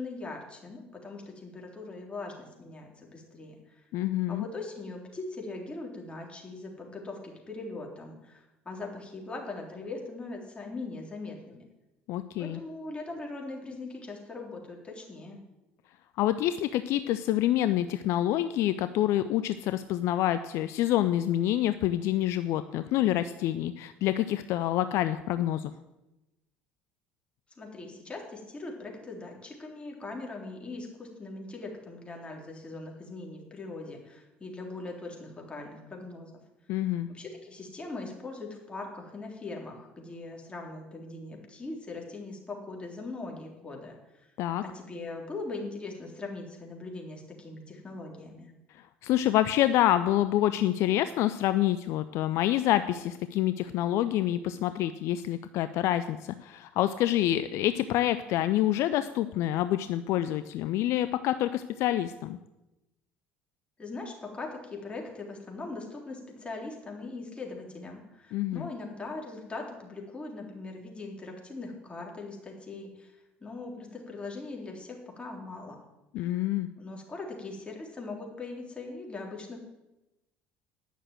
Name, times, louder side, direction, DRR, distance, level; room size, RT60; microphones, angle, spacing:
voice 1, 0.0-3.8 4.3-11.6 12.4-15.4 27.6-36.3 37.1-44.3 44.6-48.5 63.8-75.8 76.2-76.5 76.8-79.6, left 3 dB, 20° left, 0 dB, 3.6 m, -41 dB
voice 2, 3.9-4.4 12.1-12.6 16.2-25.7 36.7-37.1 44.4-44.6 49.0-62.4 68.3-68.7 76.1-76.7, left 13 dB, 60° left, 12 dB, 0.5 m, -27 dB
10.0 x 6.4 x 9.0 m, 0.99 s
hypercardioid pair, 65°, 5 cm